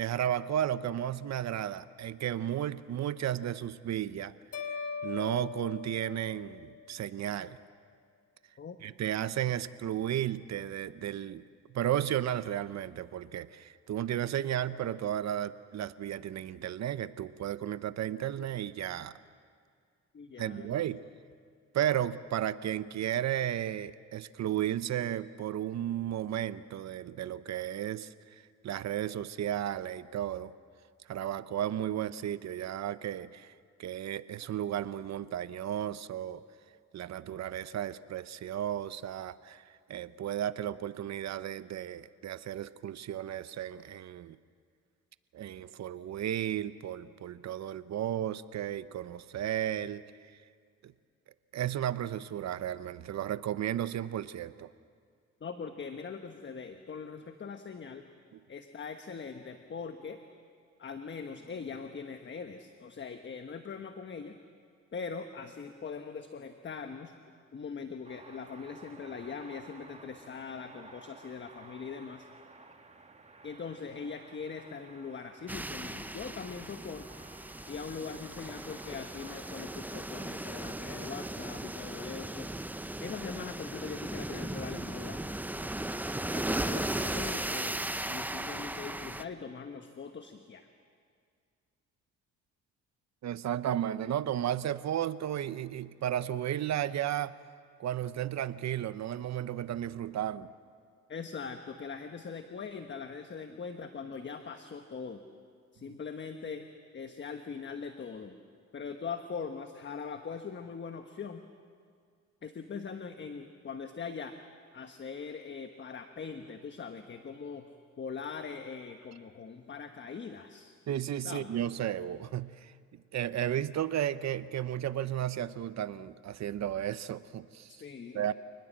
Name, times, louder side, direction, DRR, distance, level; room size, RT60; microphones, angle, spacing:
voice 1, 0.0-4.3 5.0-7.6 8.8-11.4 11.7-19.2 20.4-21.0 21.7-30.5 31.1-33.5 33.8-36.4 36.9-39.6 39.9-44.4 45.3-50.0 50.8-50.9 51.5-54.7 93.2-97.3 97.8-100.5 120.9-127.8 128.1-128.3, right 11 dB, 60° right, 14 dB, 0.9 m, -34 dB
sound 1, 4.5-6.8, left 6 dB, 55° left, 3.2 m, -40 dB
voice 2, 20.1-20.9 55.4-58.0 58.5-60.2 60.8-64.4 64.9-67.1 67.5-72.3 73.4-77.1 77.7-82.7 83.0-85.4 86.3-87.8 88.1-90.7 101.1-105.2 105.7-106.7 106.9-108.4 108.7-111.4 112.4-114.3 114.7-117.7 118.0-120.7 121.2-121.5 127.7-128.3, left 5 dB, 40° left, 7 dB, 1.3 m, -41 dB
sound 2, 68.0-80.0, right 3 dB, 20° right, 1.9 m, -54 dB
sound 3, 75.5-89.2, right 1 dB, 5° right, 0.7 m, -37 dB
27.5 x 20.0 x 7.6 m, 2.1 s
cardioid pair, 90°, 30 cm